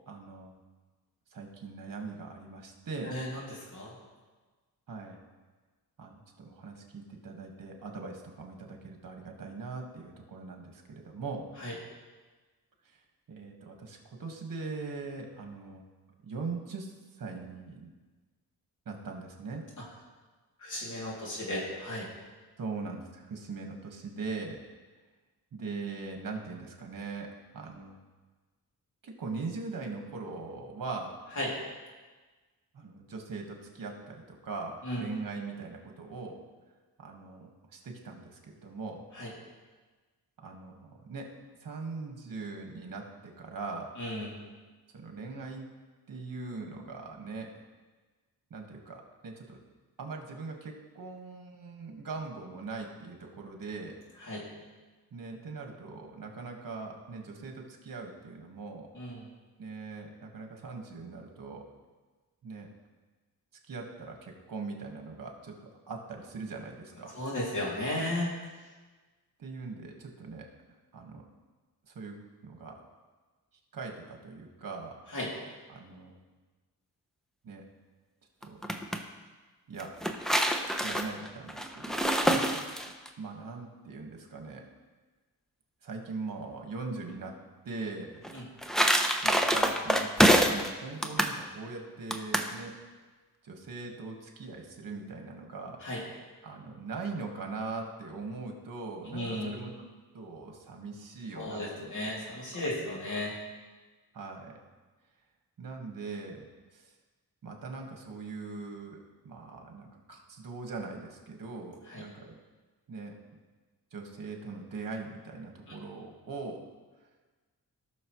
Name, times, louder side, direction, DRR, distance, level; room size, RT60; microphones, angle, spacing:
voice 1, 0.1-0.5 1.3-3.2 4.9-5.2 6.0-11.5 12.8-13.0 13.3-15.8 16.2-17.9 18.9-19.6 22.6-24.6 25.5-28.0 29.0-31.2 32.7-36.4 37.0-39.1 40.4-41.3 41.6-43.9 44.9-45.7 46.1-47.5 48.5-49.6 50.0-54.0 55.1-58.9 59.6-61.6 62.4-62.7 63.7-65.5 65.9-67.2 69.4-70.5 70.9-71.2 71.9-72.2 72.4-72.8 73.7-75.0 75.7-76.2 77.4-77.6 78.4-78.6 79.7-79.9 80.8-82.0 83.2-84.7 85.8-87.3 87.7-88.2 89.2-90.1 90.5-92.8 93.4-95.8 96.4-99.7 100.1-102.1 102.5-102.7 104.1-104.6 105.6-106.5 106.7-106.9 107.4-112.4 112.9-113.1 113.9-116.6, right 4 dB, 60° right, 2 dB, 1.7 m, -41 dB
voice 2, 3.0-3.9 11.6-11.7 20.6-22.1 31.4-31.5 34.8-35.2 39.1-39.3 44.0-44.3 54.2-54.5 58.9-59.3 67.1-68.3 75.1-75.3 82.2-82.4 88.3-88.5 95.8-96.0 99.1-99.5 101.3-103.4 111.9-112.0 115.7-115.8, left 1 dB, 50° left, -4 dB, 2.9 m, -35 dB
sound 1, 78.4-79.0 79.8-83.1 88.2-90.7 91.0-91.4 92.1-92.5, equal, ahead, 0.6 m, -26 dB
17.5 x 6.4 x 3.2 m, 1.3 s
wide cardioid pair, 125°, 37 cm